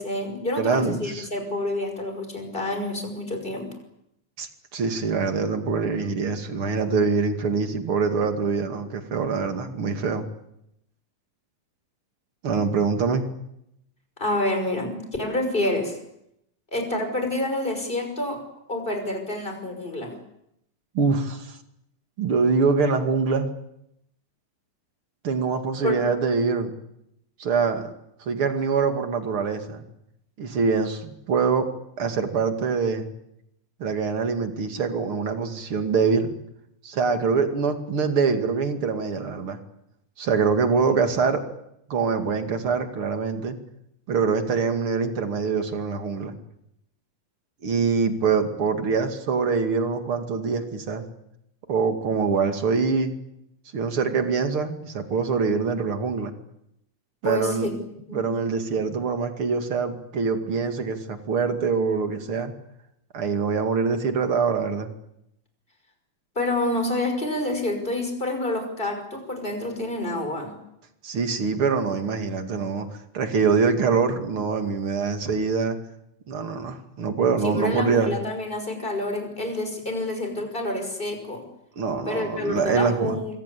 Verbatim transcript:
sé, yo no tuve Grandes. residencia de pobre vida hasta los ochenta años, eso es mucho tiempo. Sí, sí, la verdad, yo tampoco le elegiría eso. Imagínate vivir infeliz y pobre toda tu vida, ¿no? Qué feo, la verdad, muy feo. Bueno, pregúntame. A ver, mira, ¿qué prefieres? ¿Estar perdido en el desierto o perderte en la jungla? Uf, yo digo que en la jungla tengo más Por- posibilidades de vivir. O sea, soy carnívoro por naturaleza. Y si bien s- puedo hacer parte de, de la cadena alimenticia como en una posición débil, o sea, creo que no, no es débil, creo que es intermedia, la verdad. O sea, creo que puedo cazar como me pueden cazar, claramente, pero creo que estaría en un nivel intermedio yo solo en la jungla. Y pues podría sobrevivir unos cuantos días quizás. O como igual soy, soy un ser que piensa, quizás puedo sobrevivir dentro de la jungla. Pues Pero, sí, en- pero en el desierto, por más que yo sea, que yo piense que sea fuerte o lo que sea, ahí me voy a morir deshidratado, la verdad. pero no sabías que en el desierto, hay, por ejemplo, los cactus por dentro tienen agua. Sí, sí, pero no, imagínate, no. Tras que yo odio el calor, no, a mí me da enseguida. No, no, no, no puedo, Sí, no, pero no en la podría. jungla también hace calor. En el, des- en el desierto el calor es seco, No, pero el no, calor de la- en la la, ju- jungla...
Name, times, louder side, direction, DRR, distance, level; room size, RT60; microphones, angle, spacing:
voice 1, 0.0-3.7 14.2-16.0 16.7-18.4 18.7-20.1 25.8-26.0 57.2-58.2 66.4-70.5 77.4-81.4 82.1-83.4, left 2 dB, 15° left, 5 dB, 5.7 m, -28 dB
voice 2, 0.6-1.3 4.4-10.2 12.4-13.3 20.9-21.6 22.2-23.5 25.2-26.7 27.4-27.9 28.2-29.8 30.4-31.7 32.0-33.1 33.8-36.4 36.8-39.6 40.2-41.4 41.9-43.6 44.1-46.3 47.6-51.1 51.7-53.1 53.7-56.3 57.2-57.7 58.1-62.5 63.1-64.9 71.0-72.9 73.1-75.8 76.3-78.1 81.8-83.2, right 5 dB, 40° right, 6 dB, 2.7 m, -24 dB
26.0 x 25.0 x 8.5 m, 0.81 s
omnidirectional pair, 4.3 m